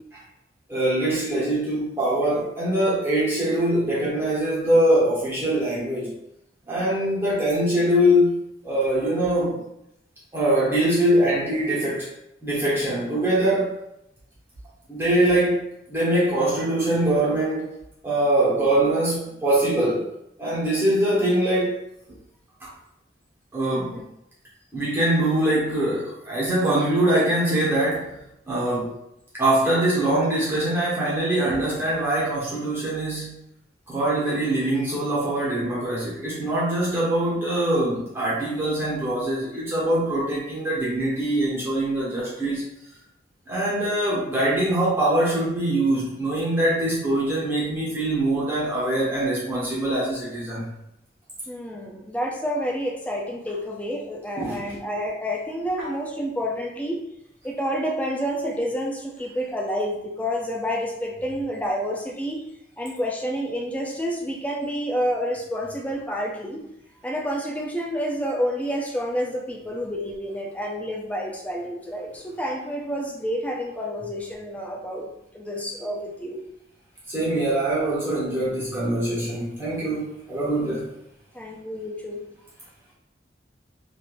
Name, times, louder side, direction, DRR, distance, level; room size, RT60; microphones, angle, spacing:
voice 1, 0.7-6.2 6.7-8.4 8.6-9.6 10.3-12.1 12.4-13.7 14.9-17.7 18.0-20.1 20.4-21.8 22.6-22.7 23.5-24.0 24.7-28.1 28.5-28.9 29.3-33.3 33.9-42.6 43.5-50.7 54.4-54.6 55.8-55.9 77.1-80.9, right 1 dB, 10° right, -8 dB, 1.1 m, -23 dB
voice 2, 51.5-57.0 57.4-62.4 62.8-66.6 67.0-76.4 81.3-82.2, equal, 10° left, -1 dB, 0.4 m, -29 dB
3.3 x 2.7 x 2.5 m, 0.83 s
head